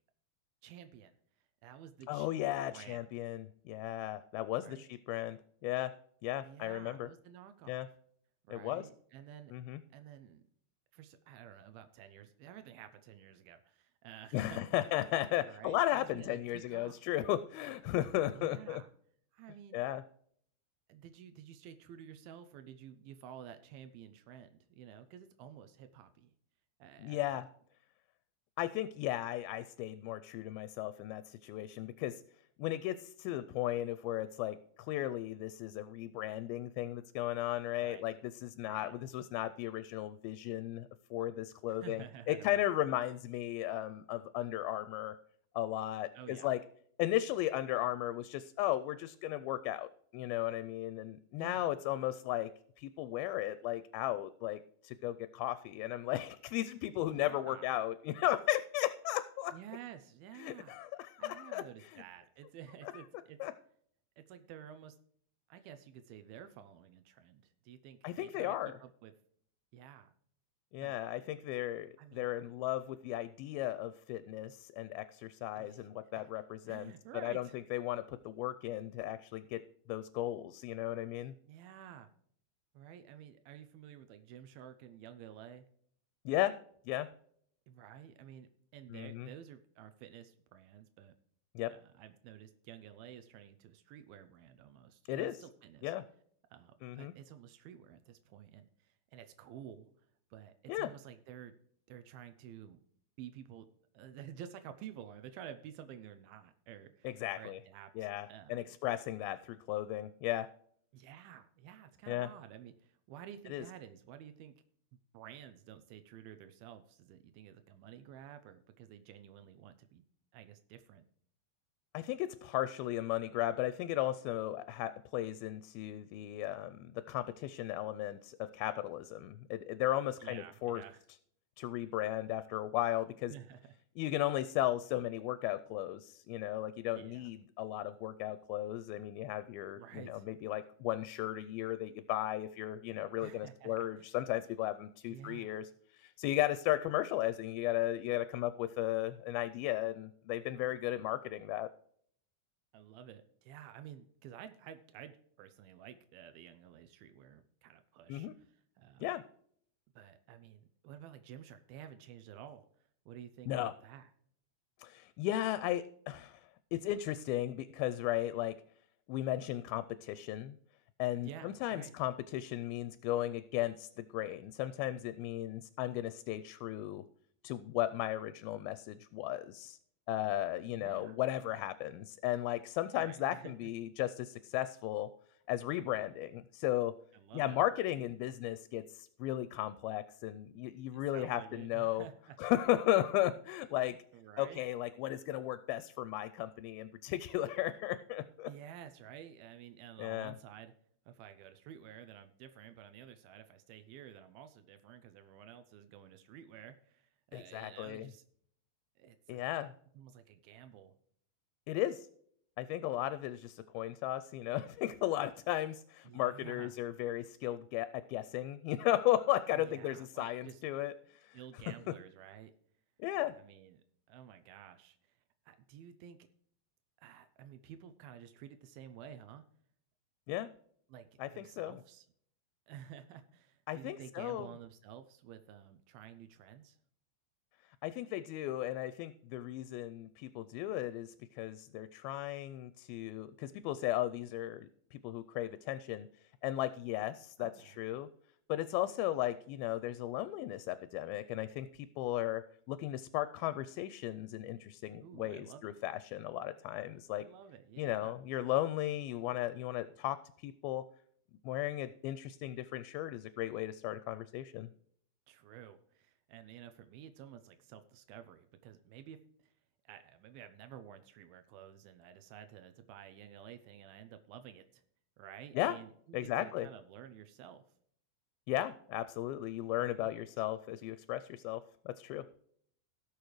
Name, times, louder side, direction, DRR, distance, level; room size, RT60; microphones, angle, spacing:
voice 1, 0.6-1.2 1.6-2.4 2.7-3.1 4.5-4.8 6.4-7.8 8.4-9.5 9.9-10.4 10.9-14.9 15.5-17.0 18.3-18.9 19.3-19.8 20.9-26.3 26.8-27.4 37.8-38.0 38.6-38.9 41.7-42.7 46.1-46.5 51.4-51.6 57.1-57.7 59.5-60.8 61.2-63.4 64.2-65.0 65.5-69.1 69.7-70.2 70.8-71.0 72.0-72.3 75.6-75.9 76.1-77.6 81.5-82.1 82.7-85.7 87.7-91.1 91.7-95.9 96.5-101.5 101.9-102.8 103.2-103.7 103.9-108.8 110.9-114.6 115.1-120.0 120.3-121.1 130.2-131.0 133.3-133.8 134.6-134.7 136.9-137.3 139.8-140.3 143.2-144.1 145.1-145.6 152.7-159.1 160.0-162.7 163.1-164.1 171.2-171.9 180.2-180.3 180.7-181.2 182.9-183.7 187.1-187.6 190.9-192.4 194.1-194.6 198.5-200.7 201.1-208.2 209.0-209.7 209.9-210.9 216.0-216.7 219.5-220.6 221.3-222.5 223.3-225.2 225.5-226.2 227.0-229.4 230.9-232.1 232.7-236.8 247.4-247.8 255.0-255.7 257.2-258.2 265.3-269.5 269.9-274.8 275.2-277.6 279.8-280.1, right 10 dB, 85° right, 9 dB, 2.6 m, -52 dB
voice 2, 2.1-5.9 6.2-7.1 7.7-7.9 8.5-8.8 9.5-9.8 14.3-18.8 19.7-20.0 27.0-27.5 28.6-32.2 32.6-34.6 34.9-45.2 45.5-46.6 47.0-52.5 52.8-59.5 60.4-61.6 61.9-62.0 63.4-63.5 68.0-68.7 70.7-76.9 77.2-79.6 79.9-81.3 86.3-86.6 86.9-87.1 88.9-89.3 91.6-91.7 95.1-95.4 95.8-96.0 96.8-97.1 100.7-100.9 107.0-107.6 108.0-110.5 112.1-112.3 113.5-113.6 121.9-130.8 131.6-133.3 134.0-145.6 146.0-151.7 158.1-158.3 159.0-159.2 163.5-163.7 164.8-168.6 169.1-170.6 171.0-177.0 177.4-179.8 180.1-185.1 185.5-186.9 187.3-192.0 192.4-194.0 194.4-198.5 200.0-200.3 207.3-208.1 209.3-209.7 211.7-212.1 212.6-220.9 221.2-221.4 223.0-223.3 230.3-230.5 231.2-231.8 233.7-234.5 237.8-246.1 246.4-248.1 248.5-257.3 257.8-260.9 261.4-264.7 275.6-275.8 276.1-276.7 278.5-282.2, left 14 dB, 85° left, 14 dB, 2.4 m, -35 dB
17.5 x 6.8 x 3.1 m, 0.62 s
omnidirectional pair, 4.3 m